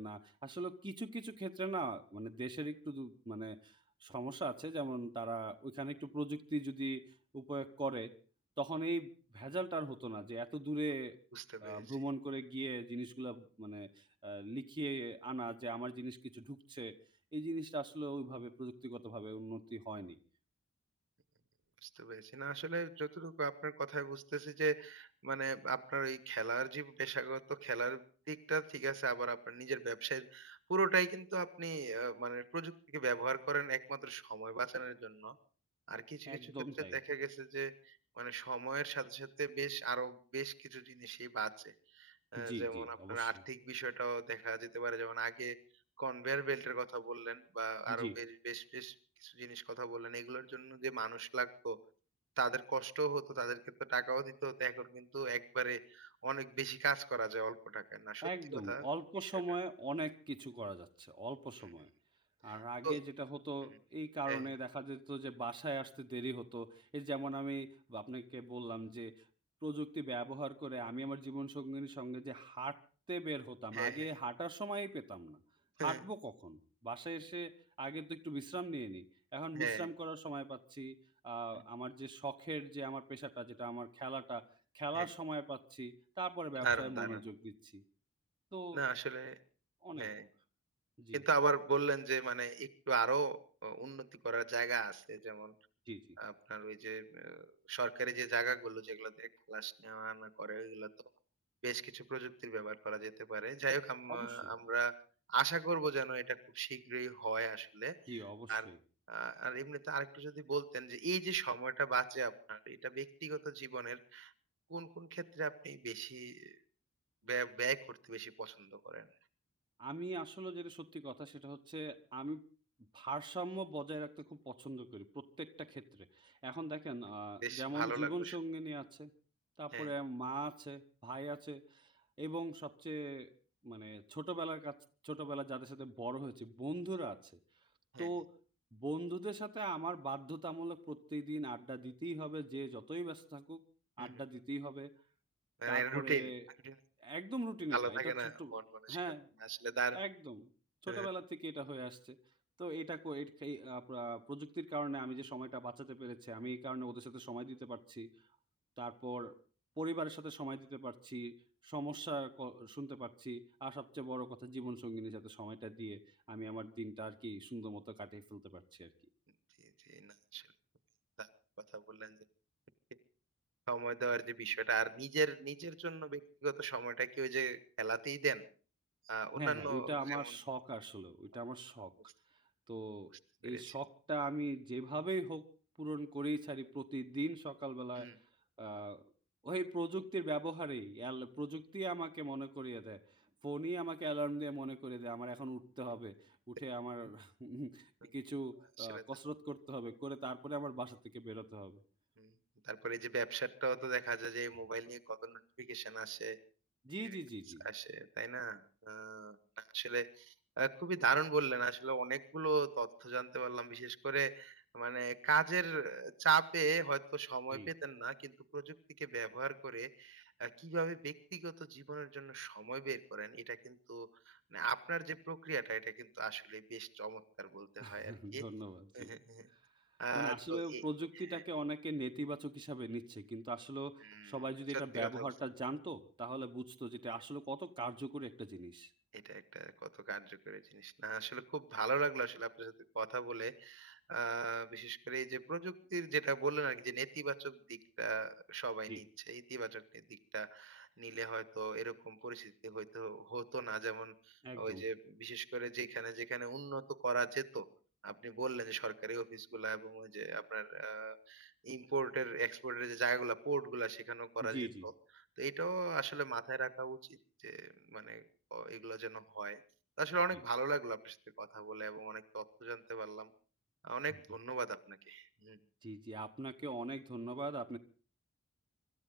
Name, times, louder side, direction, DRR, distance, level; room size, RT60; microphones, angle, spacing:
voice 1, 0.0-8.1 8.6-11.2 11.6-16.9 17.3-20.2 36.3-37.0 42.4-43.3 47.9-48.1 58.2-61.9 62.4-69.2 69.6-72.8 73.1-75.4 75.8-77.5 77.8-79.0 79.3-81.0 81.2-84.4 84.7-87.8 88.5-88.8 89.8-90.1 91.0-91.2 95.9-96.0 104.1-104.5 108.1-108.8 119.8-122.5 122.9-129.1 129.6-131.9 132.2-133.3 133.6-134.8 135.0-137.3 138.0-138.3 138.7-143.6 144.0-144.9 145.7-146.4 147.0-148.0 148.4-148.6 148.9-149.3 149.9-150.5 150.8-152.2 152.6-158.1 158.8-159.3 159.8-161.4 161.6-166.0 166.3-168.9 179.4-181.9 182.7-183.1 183.4-185.4 185.8-188.1 188.6-189.0 189.4-193.0 193.4-201.8 206.8-207.7 217.5-217.7 227.8-229.1 230.1-238.9 248.9-249.0 254.4-254.8 264.4-264.9 275.8-277.8, right 2 dB, 25° right, 5 dB, 1.0 m, -41 dB
voice 2, 11.3-11.8 21.8-35.3 35.9-36.5 36.9-37.7 38.2-45.6 46.0-48.9 49.2-51.8 52.4-58.9 59.2-59.3 62.8-63.0 64.3-64.5 73.7-74.1 75.8-76.0 79.5-79.9 84.9-85.1 86.6-87.2 88.7-89.3 89.9-90.3 91.1-95.5 96.2-100.9 101.6-104.9 105.3-108.2 108.5-108.7 109.1-114.3 114.7-116.5 117.2-119.1 127.4-128.4 129.7-129.9 137.9-138.1 144.0-144.1 145.6-146.3 146.6-146.7 147.7-149.0 149.4-150.0 150.9-151.1 169.9-170.4 171.2-171.3 171.7-172.2 173.7-178.4 179.1-180.4 183.5-183.7 188.0-188.1 198.0-198.1 198.8-199.0 202.2-202.3 202.6-206.4 207.6-218.7 219.0-228.4 228.9-229.5 230.0-230.8 231.3-231.4 234.0-234.3 234.7-235.3 239.1-239.7 240.1-254.1 254.5-257.6 258.0-264.9 265.4-267.0 267.4-268.2 268.5-269.6 270.0-273.3 273.8-275.6, right 4 dB, 65° right, 14 dB, 1.2 m, -38 dB
25.5 x 13.5 x 3.9 m, 0.38 s
head